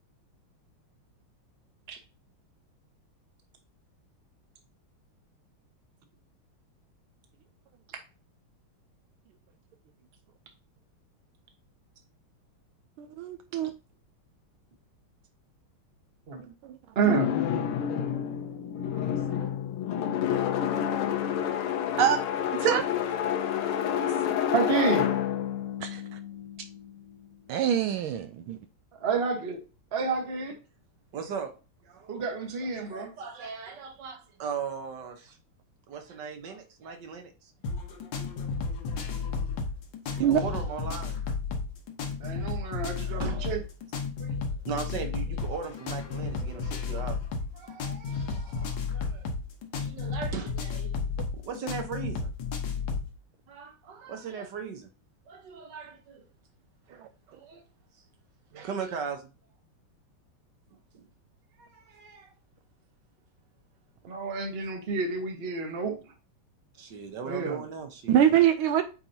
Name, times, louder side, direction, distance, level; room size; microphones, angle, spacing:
voice 1, 13.0-13.7 16.6-16.8 18.9-19.0 19.4-19.5 22.0-22.2 22.6-22.9 25.8-26.0 27.5-28.6 40.2-40.4 57.0-57.1 68.1-68.8, right 10 dB, 80° right, 1.4 m, -24 dB
voice 2, 16.9-17.6 24.5-25.1 29.0-29.6 29.9-30.5 32.1-33.1 42.2-43.6 64.0-65.9 67.2-67.6, right 5 dB, 35° right, 1.2 m, -29 dB
sound 1, 17.0-27.0, left 9 dB, 85° left, 1.7 m, -29 dB
voice 3, 31.1-31.5 31.8-32.2 32.8-35.4 35.9-37.5 40.1-41.2 42.3-43.6 44.2-44.4 44.7-47.2 47.5-49.3 49.7-50.9 51.4-52.3 53.5-54.9 55.3-56.2 56.9-57.0 57.3-57.6 58.5-59.3 60.9-61.0 61.6-62.3 66.8-68.2, right 6 dB, 60° right, 1.5 m, -38 dB
sound 2, 37.6-53.1, left 5 dB, 65° left, 1.7 m, -33 dB
8.9 x 4.4 x 2.7 m
omnidirectional pair, 2.4 m